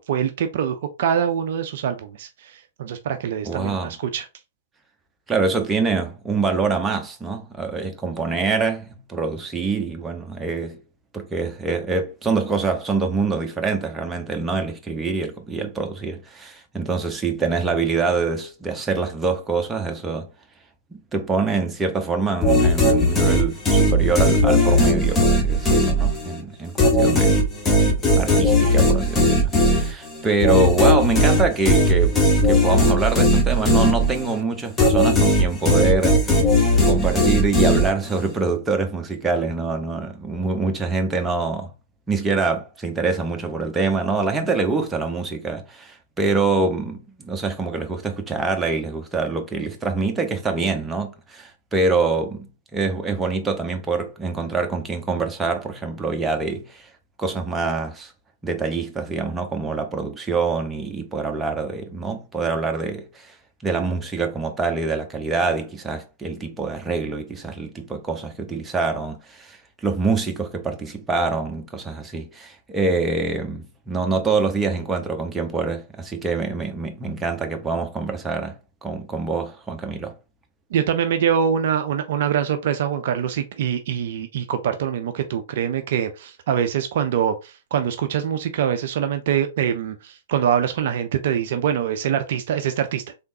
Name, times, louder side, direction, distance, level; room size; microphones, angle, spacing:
voice 1, 0.1-4.3 80.7-93.0, right 9 dB, 50° right, 0.4 m, -24 dB
voice 2, 3.5-4.0 5.3-10.8 11.1-20.3 20.9-27.4 27.8-36.4 36.8-41.7 42.1-56.9 57.2-58.1 58.4-63.3 63.6-80.2, right 4 dB, 15° right, 0.8 m, -25 dB
sound 1, 22.4-26.4 26.8-34.4 34.8-38.3, equal, 15° left, 1.3 m, -18 dB
3.6 x 3.5 x 2.6 m
figure-of-eight pair, 105°, 0 cm